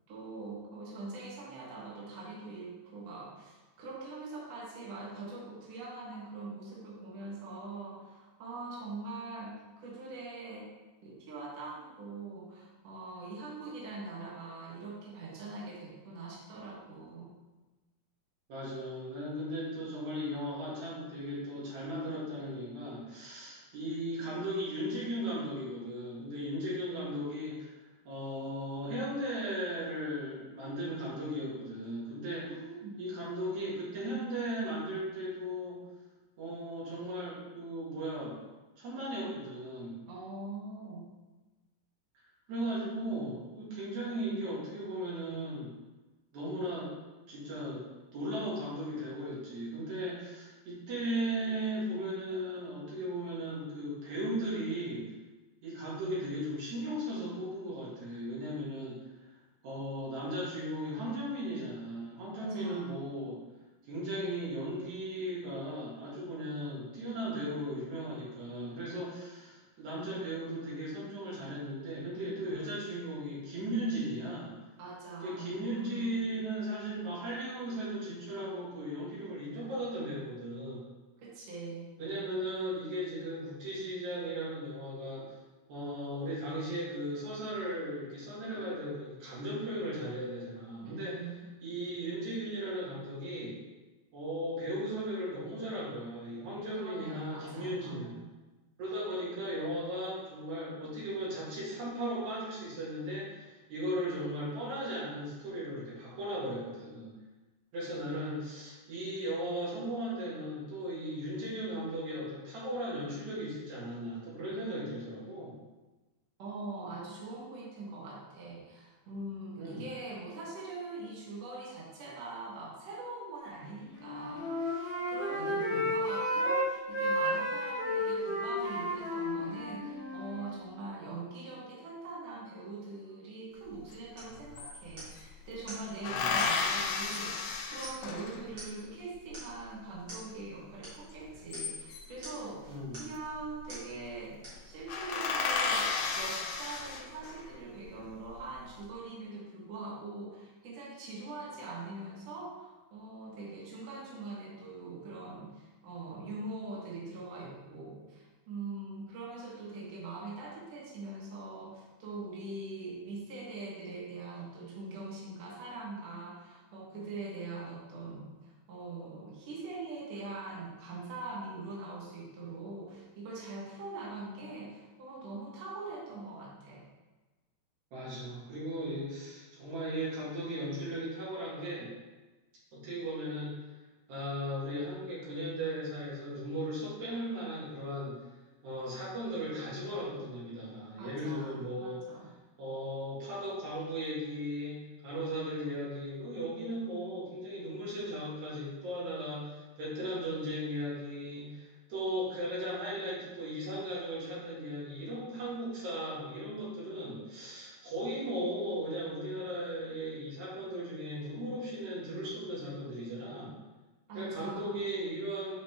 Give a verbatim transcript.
또 그 전쟁이 성리하다가 또 다리도 잃고 막 그렇게 하면서까지 막 가족을 부양하는 그런 모습을 보면서 아 정말 그들의 그 피와 땀으로 어 '이 한국이라는 나라가 이렇게 발전하게 됐구나.' 싶더라고. 맞아요. 나는 근데 또 정말 이 영화가 참 되게 또 잘 만들었다는 이유가 이 감독이 윤재균 감독이거든. 근데 윤재균 감독이 어 해운대를 만든 감독이었거든. 근데 음. 이 감독이 그때 해운대 만들 때도 어 정말 그 뭐야 천만이었거든. 어. 그래가지고 그 굉장히 이게 어떻게 보면은 너무나 진짜 놀라운 감동이 돼버렸지. 근데 이때 보면은 어떻게 보면은 그 배우들이 이 감독이 되게 좀 신경 써서 뽑은 것 같아. 왜냐면은 어 남자 주인공이 황정민이잖아. 황정민은 맞아. 뭐 굉장히 연기가 아주 그냥 뛰어난 배우로 유명하니까. 그래서 남자 배우도 되게 선정을 잘했는데 근데 또 여자 주인공이 김윤진이야. 그 맞아. 음. 김윤진은 사실 막 할리우드에도 진출하고 그 연기력을 인정받았던 배우거든. 그치. 왜냐면은 이게 지금 국제시장이라는 영화가 어 우리 당시에 그 서사를 이렇게 써내려가야 되니까 이 감정 표현을 잘해야 되잖아. 근데 음. 이 윤재균이라는 감독이 어 배우 섭외를 너무 잘한 거야. 이 그러네. 황정민이나 맞아. 김윤진을. 어. 그러다 보니까 영화가 정말 어떻게 보면 자칫 삼파로 빠질 수 있었는데 이거를 정말 뻔하지 않은 스토리로 이렇게 바꿔놔 버렸거든. 그래서 나는 이 영화가 성공한 데는 또 이 윤재균 감독의 어떤 탁월한 연출력이 있었지 않았나 또 그런 생각이 들더라고. 어 아주 좋은 포인트인 것 같아. 음 음, 이게 뭐 사실은 이 줄거리 자체가 막 새로운 건 아니니까. 그럼에도 불구하고 이게 많은 사람들에게 공감을 일으켰던 거는 어 정말 연기력이 탄탄한 배우들이 큰 몫을 했다고 생각해. 근데 정말 내 의견은 아무래도 그런 배우들을 캐스팅한 감독의 역할이 컸겠지. 그래서 음, 그냥 되게 심플하게 역사적인 사실들을 배경으로 한 줄거리임에도 불구하고 굉장히 지루하지 않으면서 어 되게 중간중간에 또 그런 어 유머들이 들어가 있고 음 그러면서 또 되게 마음이 따뜻해지면서 또 우리 윗세대들에 대한 어떤 존경심과 사랑과 어 그들에 대한 어떤 어 희생에 대한 감사함이 우러나올 수 있도록 이걸 잘 풀어나간 게 어 너무 탁월했던 것 같아. 맞아. 그리고 이, 정말 이 감독의 연출력이 탁월한 게 어떻게 보면은 아, 우리 한국의 근현대사에서 눈물을 쏙 빼낼 만한 그러한 어, 사건들을 다 집어넣거든, 여기다가. 예를 들면 맞아, 뭐 맞아. 어, 파독 강부 얘기, 간호사들 이야기, 그 여기는 뭐 굉장히 눈물샘 장면까지 또 하나가 베트남 전쟁 이야기, 또 가장 하이라이트 또 이산 가족을 찾는 이야기, 이런 한국사 뭐 이런 것들은 거의 뭐 그냥 우리나라의 이 사건들 중에 눈물 없이는 들을 수 없는 사건들이잖아. 그러니까 맞아. 감독이 이런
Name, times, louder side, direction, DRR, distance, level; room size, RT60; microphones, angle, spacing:
voice 1, 0.1-10.7 11.0-17.3 32.4-33.0 40.1-41.0 62.3-62.9 74.8-76.4 81.2-81.9 90.8-91.5 96.7-98.2 116.4-144.4 144.6-176.8 191.0-192.3 214.1-214.9, right 3 dB, 85° right, -4 dB, 1.4 m, -43 dB
voice 2, 18.5-27.7 28.0-32.5 33.0-35.8 36.4-38.4 38.8-40.0 42.5-45.7 46.3-46.9 47.3-47.9 48.1-55.1 55.6-59.0 59.6-63.4 63.9-74.5 75.2-80.8 82.0-85.3 85.7-91.2 91.6-93.6 94.1-98.2 98.8-107.1 107.7-115.5 119.6-119.9 125.3-125.9 136.1-136.4 142.7-143.0 177.9-181.9 182.7-183.5 184.1-188.2 188.6-192.0 192.6-194.8 195.0-213.5 214.1-215.5, equal, 50° right, -7 dB, 2.9 m, -37 dB
Wind instrument woodwind instrument, 123.9-126.6 126.9-130.6, equal, 40° left, 2.8 m, -32 dB
sound 1, 133.9-134.0 134.2-135.3 136.0-138.6 141.2-142.2 143.4-143.8 144.1-144.2 144.5-144.6 144.9-147.4 148.0-148.7, left 4 dB, 90° left, 2.8 m, -33 dB
sound 2, 134.2-134.4 135.0-135.3 135.7-135.9 136.4-136.6 137.1-137.4 137.8-138.2 138.6-138.9 139.3-139.6 140.1-140.3 140.8-141.0 141.5-141.7 142.2-142.5 142.9-143.2 143.7-143.9 144.4-144.7 145.2-145.3, right 1 dB, 30° right, 2.3 m, -46 dB
8.9 x 4.1 x 3.4 m, 1.2 s
omnidirectional pair, 4.9 m